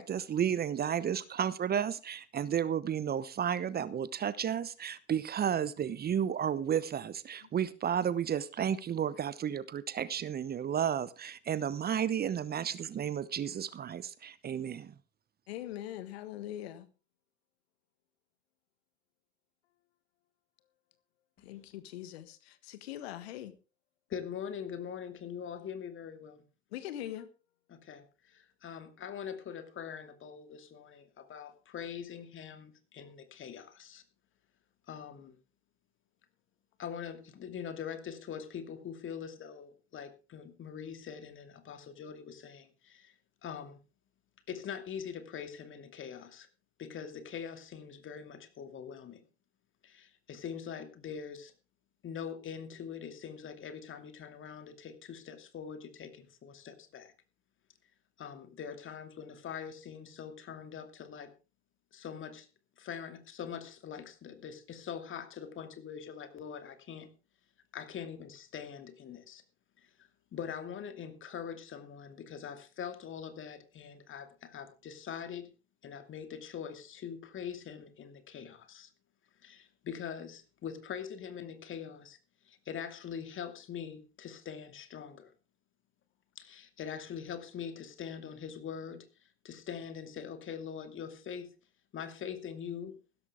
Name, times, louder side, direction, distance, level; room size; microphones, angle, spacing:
voice 1, 0.0-14.9, right 8 dB, 30° right, 1.0 m, -32 dB
voice 2, 15.5-16.9 21.4-23.5 26.7-27.3, left 12 dB, 65° left, 1.6 m, -42 dB
voice 3, 24.1-26.4 27.7-34.0 34.9-35.4 36.8-43.1 43.4-43.8 44.5-46.5 46.8-49.2 49.8-51.5 52.0-57.1 58.2-61.3 61.9-62.5 62.8-67.1 67.7-69.4 69.8-75.5 75.8-78.9 79.4-82.2 82.4-85.3 86.4-89.1 89.4-91.5 91.9-93.0, left 8 dB, 35° left, 2.6 m, -43 dB
16.0 x 13.5 x 3.6 m
figure-of-eight pair, 75°, 33 cm